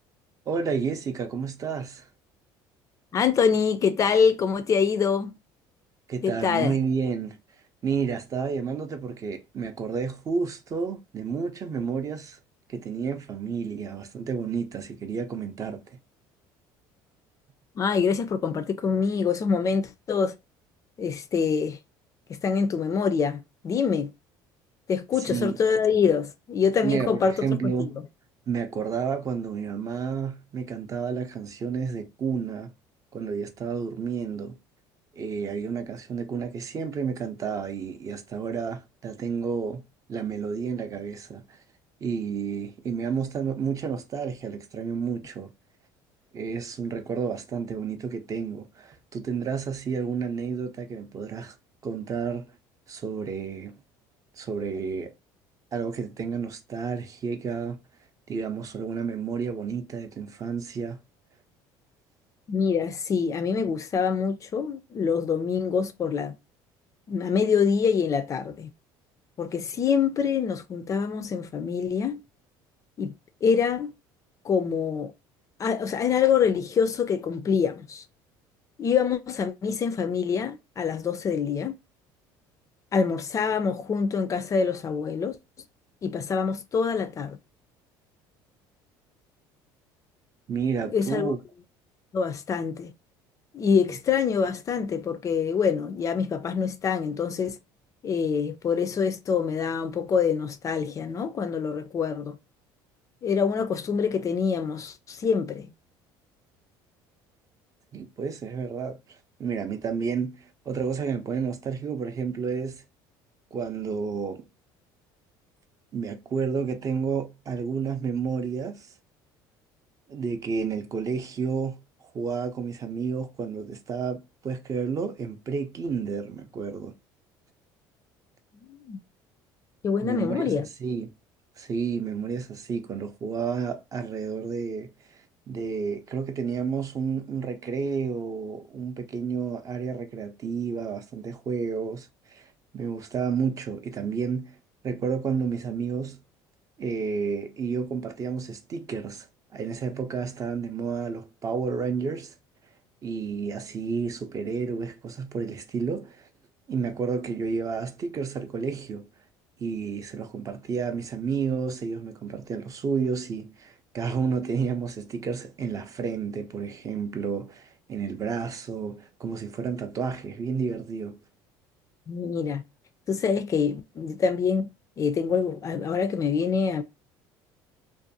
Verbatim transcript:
Hola Jessica, ¿cómo estás? Anthony, ¿qué tal? ¿Cómo te ha ido? ¿Qué ¿Qué tal? Muy tal? bien. Mira, estaba llamándote porque me acordé justo de muchas memorias que tenía en familia, bastante bonitas, y quería comentarte. Ay, gracias por compartir conmigo esos momentos, este, que están en tu memoria. Dime, te escucho, soy Sí, todo oídos. Y yo también mira, por comparto otros ejemplo, contigo. me acordaba cuando mi mamá me cantaba las canciones de cuna, cuando ella estaba durmiendo. Eh, había una canción de cuna que siempre me cantaba y, y hasta ahora la tengo la melodía en la cabeza. Y, y me da mucha, mucha nostalgia, la extraño mucho. Es un recuerdo bastante bonito que tengo. ¿Tú tendrás así alguna anécdota que me podrás contar sobre, sobre algo que te tenga nostálgica, digamos, alguna memoria bonita de tu infancia? Mira, sí, a mí me gustaba mucho los domingos por la, a mediodía y en la tarde, porque siempre nos juntábamos en familia y era como, ah, o sea, era algo religioso que cumplíamos. Íbamos a misa en familia a las doce del día, almorzábamos junto en casa de los abuelos y pasábamos toda la tarde. Mira Es algo tú, que disfruto bastante y extraño bastante porque, bueno, ya mis papás no están, entonces eh, por eso esto me da un poco de nostalgia, ¿no? Cuando lo recuerdo. Era una costumbre que teníamos siempre. y pues es verdad. Mira, a mí también, otra cosa que me pone nostálgico, por ejemplo, es cuando me acuerdo que tengo algunas memorias de que en el colegio jugaba con mis amigos cuando estaba, puedes creerlo, en pre-kinder, me acuerdo. Qué buena Memorias memoria. así, sí, memorias así, cuando jugaba alrededor de, de creo que teníamos un, un recreo, un pequeño área recreativa, bastantes juegos, me gustaba mucho. Y también recuerdo cuando mis amigos eh, y yo compartíamos stickers. En esa época estaban de moda los Power Rangers y así superhéroes, cosas por el estilo. Y me acuerdo que yo llevaba stickers al colegio y se los compartía a mis amigos, ellos me compartían los suyos y cada uno teníamos stickers en la frente, por ejemplo, en el brazo, como si fueran tatuajes, bien divertido. Mira, tú sabes que yo también eh, tengo algo, a- ahora que me viene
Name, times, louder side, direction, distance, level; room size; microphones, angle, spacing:
voice 1, 0.5-2.1 6.1-7.4 7.8-12.4 12.7-16.0 25.3-25.6 26.8-28.0 28.5-32.7 33.1-34.6 35.1-39.8 40.1-41.6 42.0-45.5 46.3-51.6 51.8-52.5 52.9-53.7 54.3-55.1 55.7-57.8 58.3-61.0 90.5-91.4 107.9-112.8 113.5-114.4 115.9-118.9 120.1-121.8 122.1-127.0 130.0-130.5 130.8-131.1 131.6-135.2 135.5-144.6 144.8-146.2 146.8-149.3 149.5-152.3 153.0-156.3 156.7-159.1 159.6-171.2, right 6 dB, 35° right, 0.4 m, -31 dB
voice 2, 3.1-5.3 6.2-6.8 17.8-20.3 21.0-21.8 22.3-24.1 24.9-28.0 62.5-66.3 67.1-68.7 69.4-72.2 73.0-73.1 73.4-73.9 74.4-75.1 75.6-78.0 78.8-81.7 82.9-85.4 86.0-87.4 90.9-91.3 92.1-92.9 93.5-97.6 98.0-102.4 103.2-105.7 128.7-129.0 129.8-130.7 172.1-172.6 173.1-174.7 175.0-176.8, left 6 dB, 35° left, 0.3 m, -25 dB
2.5 x 2.2 x 2.5 m
supercardioid pair, 110°, 10 cm